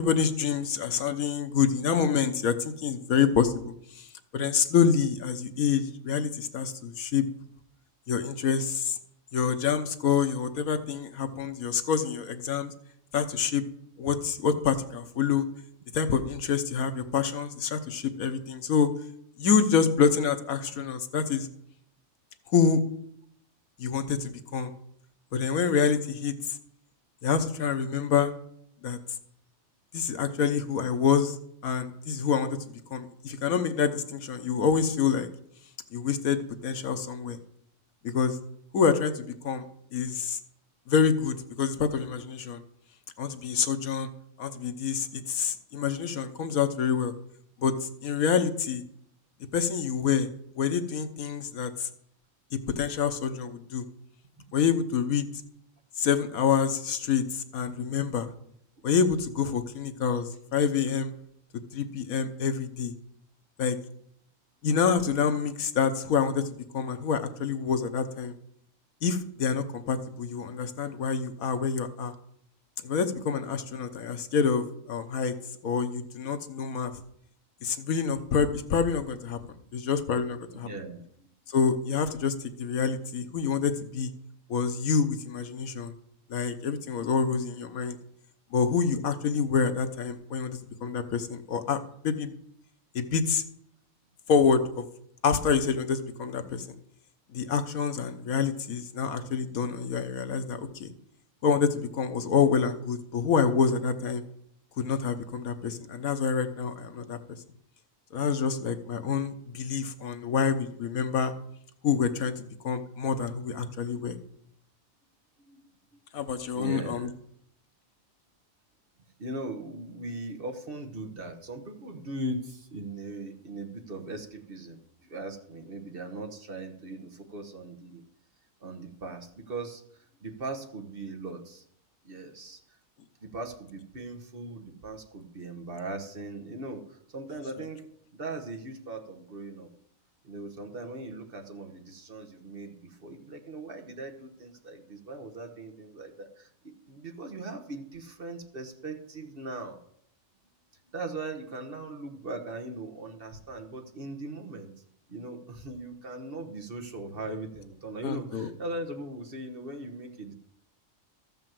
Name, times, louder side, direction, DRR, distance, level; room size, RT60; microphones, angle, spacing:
voice 1, 0.0-4.1 4.3-7.2 8.1-9.0 9.3-12.7 13.1-13.6 14.0-15.5 15.9-18.9 19.4-21.5 22.5-22.8 23.8-24.7 25.3-26.6 27.2-28.3 28.8-29.0 29.9-31.4 31.6-32.6 32.9-35.3 35.9-37.4 38.0-38.4 38.7-39.6 39.9-40.4 40.9-42.6 43.2-44.1 44.4-47.1 47.6-48.8 49.5-50.3 50.6-51.9 52.5-53.8 54.5-55.3 56.0-58.3 58.8-61.1 61.7-62.9 63.6-63.8 64.6-66.5 66.7-68.3 69.0-72.1 72.8-75.3 75.6-76.9 77.6-79.4 79.7-80.7 81.5-84.1 84.5-85.9 86.3-88.0 88.5-92.3 92.9-93.4 94.3-94.8 95.2-96.7 97.3-100.9 101.4-104.2 104.8-107.2 108.1-111.3 111.8-114.2 116.1-117.1 158.0-158.5, left 6 dB, 90° left, 9 dB, 1.4 m, -27 dB
voice 2, 80.5-81.0 115.5-115.6 116.5-117.1 119.2-128.0 128.6-129.8 130.2-131.6 132.0-132.6 133.2-137.9 138.1-139.7 140.2-149.8 150.9-154.7 155.1-160.3, right 2 dB, 45° right, 4 dB, 1.3 m, -39 dB
13.5 x 5.5 x 7.6 m, 0.70 s
omnidirectional pair, 1.4 m